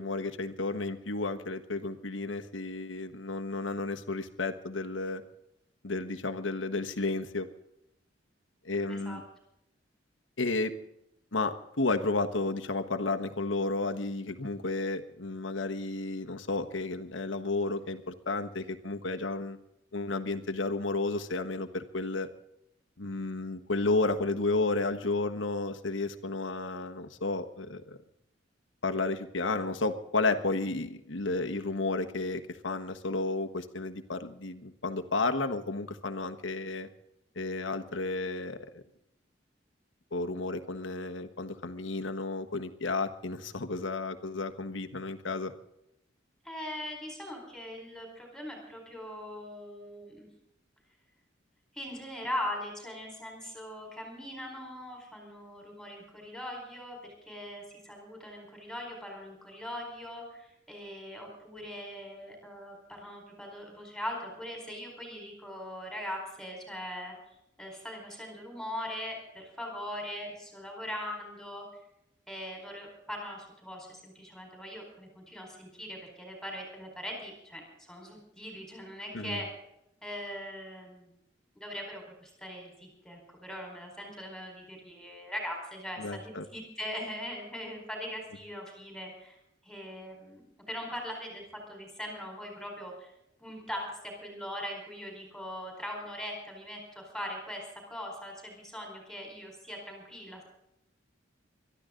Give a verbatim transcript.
rumore che c'hai intorno e in più anche le tue coinquiline si non non hanno nessun rispetto del del diciamo del del silenzio. Ehm, Esatto. e ma tu hai provato, diciamo, a parlarne con loro, a dirgli che comunque, mhmm, magari non so, che che è lavoro, che è importante, che comunque è già un un ambiente già rumoroso, se almeno per quel mhmm, quell'ora, quelle due ore al giorno, se riescono a, non so, ehm, parlare più piano, non so qual è poi il il rumore che che fanno, è solo questione di par di quando parlano o comunque fanno anche, ehm, altre o rumore con quando camminano, con i piatti, non so cosa cosa combinano in casa. Ehm, diciamo che il problema è proprio, mhmm, in generale, cioè nel senso camminano, fanno rumore in corridoio perché si salutano in corridoio, parlano in corridoio, ehm, oppure, uhm, parlano proprio ad o voce alta, oppure se io poi gli dico: "Ragazze, cioè, ehm, state facendo rumore, per favore, sto lavorando", e loro parlano sottovoce semplicemente, ma io le continuo a sentire perché le pare le pareti, cioè, sono sottili, cioè non è che, Mh-mh. ehm, dovrebbero proprio stare zitte, ecco, però non me la sento nemmeno di dirgli: "Ragazze, cioè Beh, state certo. zitte, fate casino, fine". Ehm, per non parlare del fatto che sembrano poi proprio puntarsi a quell'ora in cui io dico: "Tra un oretta mi metto a fare questa cosa, c'è bisogno che io stia tranquilla".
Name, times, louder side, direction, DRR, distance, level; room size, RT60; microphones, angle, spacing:
voice 1, 0.0-5.2 5.8-7.5 8.6-9.2 10.4-10.7 11.3-19.6 19.9-22.3 23.0-28.0 28.8-36.9 37.3-38.8 40.1-45.5 79.1-79.4 86.0-86.4, left 3 dB, 85° left, 7 dB, 1.3 m, -32 dB
voice 2, 8.9-9.2 46.4-50.3 51.7-57.0 57.3-67.1 67.6-71.7 72.3-79.5 80.0-81.1 81.5-89.4 89.6-93.1 93.4-100.4, equal, ahead, 1 dB, 4.5 m, -41 dB
22.5 x 13.0 x 3.8 m, 0.82 s
head